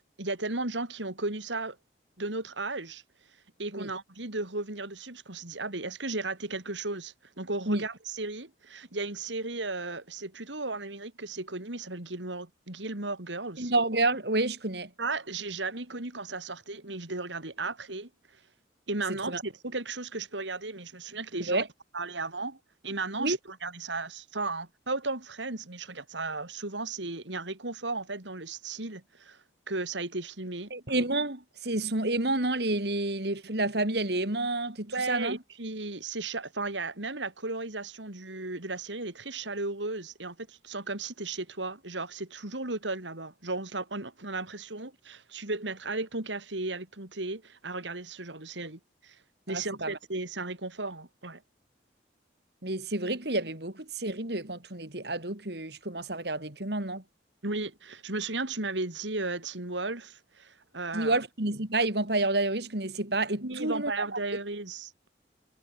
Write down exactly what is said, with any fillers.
il y a tellement de gens qui ont connu ça de notre âge et qu'on oui. a envie de revenir dessus parce qu'on se dit ah ben est-ce que j'ai raté quelque chose? Donc on regarde oui. une série. Il y a une série, euh, c'est plutôt en Amérique que c'est connu, mais ça s'appelle Gilmore, Gilmore Girls. Gilmore Girls, oui, je connais. Ça, j'ai jamais connu quand ça sortait, mais je l'ai regardé après. Et maintenant, c'est trop, c'est trop quelque chose que je peux regarder, mais je me souviens que les gens ouais. en parlaient avant. Et maintenant, oui. je peux regarder ça, enfin, pas autant que Friends, mais je regarde ça souvent. Il y a un réconfort, en fait, dans le style que ça a été filmé. C'est aimant, c'est son aimant, non les, les, les, la famille, elle est aimante et tout ouais, ça, non? Et puis, c'est cha... enfin, il y a même la colorisation du... de la série, elle est très chaleureuse. Et en fait, tu te sens comme si tu es chez toi. Genre, c'est toujours l'automne là-bas. Genre, on a l'impression, tu veux te mettre avec ton café, avec ton thé, à regarder ce genre de série. Mais ah, c'est en fait, c'est un réconfort. Hein. Ouais. Mais c'est vrai qu'il y avait beaucoup de séries de quand on était ado que je commence à regarder que maintenant. Oui, je me souviens, tu m'avais dit euh, Teen Wolf. Euh... Teen Wolf, je ne connaissais pas. Et Vampire Diaries, je ne connaissais pas. Et oui, tout Vampire Diaries.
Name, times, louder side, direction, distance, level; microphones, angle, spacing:
voice 1, 0.2-1.8 2.2-3.0 3.6-13.7 15.0-18.1 18.9-21.6 21.9-22.6 22.8-29.4 29.7-30.7 34.9-49.2 49.5-51.4 57.4-61.2 63.4-65.1, right 3 dB, 85° right, 3.7 m, -35 dB
voice 2, 13.6-14.9 19.2-19.4 21.5-21.7 23.2-23.4 30.7-35.4 49.5-49.9 52.6-57.0 60.9-64.0, right 2 dB, 65° right, 3.5 m, -29 dB
head